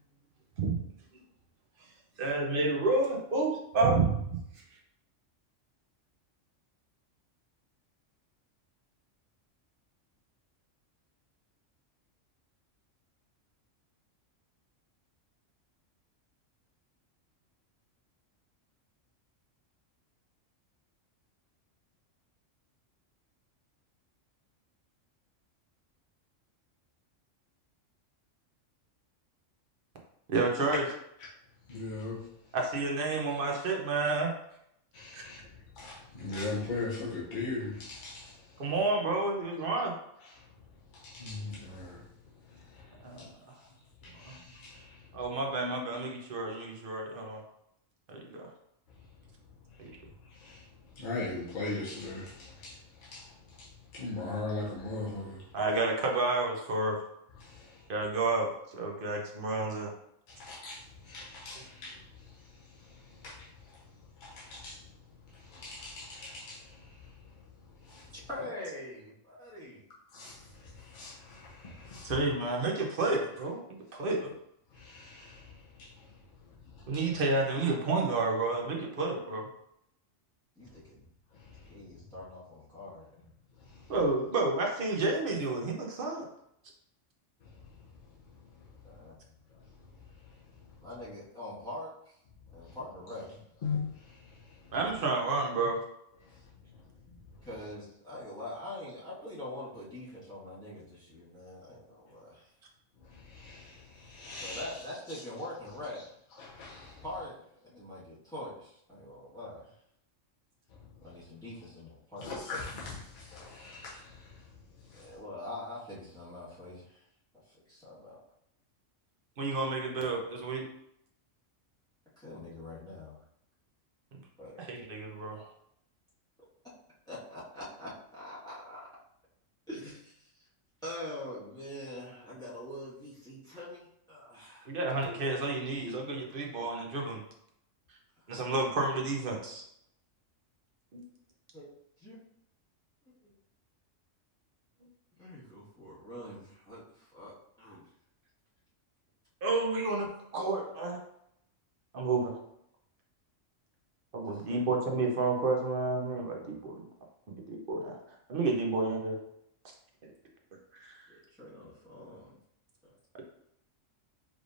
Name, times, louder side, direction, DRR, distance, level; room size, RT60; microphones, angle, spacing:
voice 1, 2.2-4.4 30.3-30.8 32.5-34.3 35.1-35.2 38.6-39.9 43.0-43.3 44.3-44.4 45.1-47.4 48.1-48.5 49.8-50.0 55.5-57.0 57.9-59.9 72.0-73.6 73.9-74.3 76.9-79.5 83.9-86.3 94.7-95.8 119.4-120.7 124.6-125.5 134.7-137.2 138.3-139.6 140.9-141.0 149.4-151.0 151.9-152.4 154.1-156.9 157.3-158.0 158.3-159.2 160.7-161.0, right 3 dB, 50° right, 1 dB, 0.9 m, -30 dB
voice 2, 31.7-32.6 34.9-38.7 40.2-43.7 44.0-45.1 48.9-49.1 49.6-55.6 57.4-57.9 60.3-68.1 70.1-72.1 74.7-77.2 81.3-81.8 83.5-83.9 87.4-88.9 89.5-90.8 92.5-92.8 93.6-94.7 96.2-96.9 97.4-97.5 103.0-104.8 105.1-105.2 106.4-107.0 110.7-111.0 112.2-115.2, left 3 dB, 40° left, -6 dB, 1.0 m, -42 dB
voice 3, 68.3-69.8 80.5-81.0 81.6-83.1 88.8-89.2 90.8-92.2 92.5-93.3 97.4-102.5 104.4-106.1 107.0-109.7 111.0-112.3 114.9-117.0 117.5-118.2 122.2-123.2 124.4-124.6 127.0-128.8 129.7-130.3 130.8-134.7 138.2-138.7 141.5-141.7 142.0-142.2 143.2-143.3 145.2-147.8 154.3-154.6 161.1-162.4, left 1 dB, 5° left, -10 dB, 1.6 m, -44 dB
4.9 x 3.3 x 2.6 m, 0.74 s
omnidirectional pair, 1.3 m